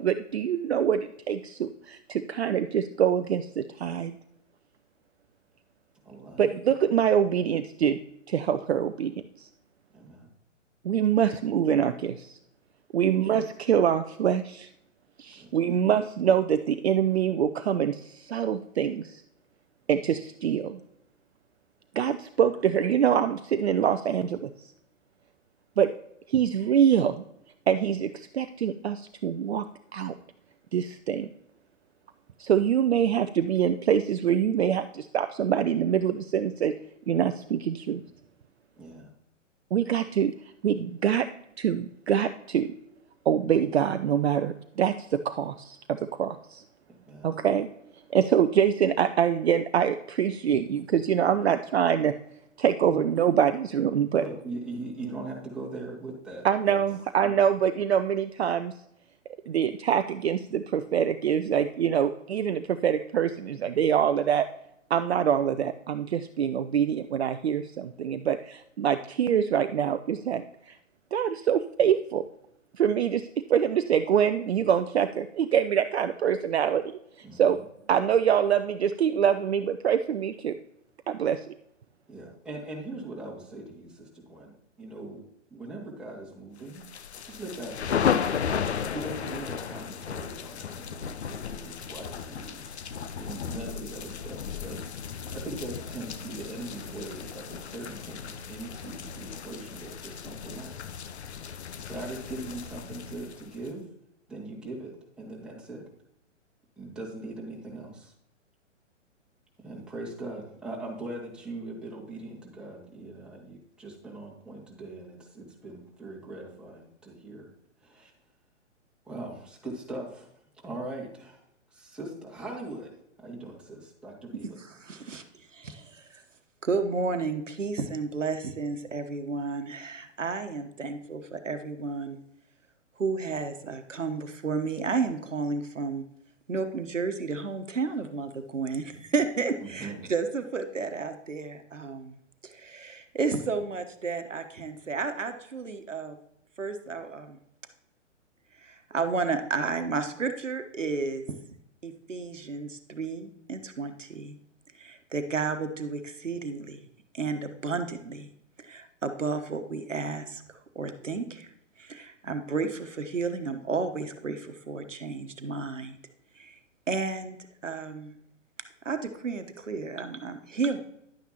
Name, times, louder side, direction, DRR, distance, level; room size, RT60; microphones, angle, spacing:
voice 1, 0.0-4.2 6.4-8.0 8.3-9.5 10.8-12.4 12.9-14.7 15.2-19.2 19.9-20.8 21.9-24.5 25.8-25.9 26.3-27.2 27.7-29.7 29.9-30.1 30.7-31.3 32.4-36.7 37.1-38.0 39.7-40.3 40.6-41.3 41.6-42.7 43.3-46.6 47.2-47.7 48.1-52.1 52.6-54.3 56.4-58.7 59.5-64.5 64.9-70.8 71.1-72.3 72.8-76.8 77.3-77.6 77.9-80.6 81.1-81.4, right 9 dB, 60° right, 10 dB, 0.6 m, -25 dB
voice 2, 6.0-6.5 9.9-10.3 13.0-13.2 15.4-15.8 38.8-39.1 46.9-47.3 50.5-50.6 50.9-51.2 52.9-53.0 54.1-56.8 57.2-57.4 77.2-77.6 82.1-85.2 85.5-86.9 87.2-88.5 88.9-92.9 93.2-100.8 101.9-103.8 104.3-105.8 106.8-108.1 109.6-117.5 117.8-118.1 119.1-120.3 120.6-121.4 121.7-122.9 123.2-124.5 139.6-140.1, right 2 dB, ahead, -5 dB, 2.1 m, -41 dB
sound 1, 86.7-103.7, left 7 dB, 60° left, 0.7 m, -34 dB
voice 3, 124.6-126.2 126.6-132.2 133.0-136.0 136.5-142.2 142.4-146.2 146.6-147.4 148.6-151.4 151.8-154.4 154.7-156.8 157.1-158.3 158.6-161.5 161.8-166.0 166.3-166.6 166.9-167.4 167.6-168.2 168.8-170.8, right 4 dB, 80° right, 8 dB, 1.2 m, -32 dB
11.0 x 9.0 x 2.9 m, 0.76 s
figure-of-eight pair, 125°, 37 cm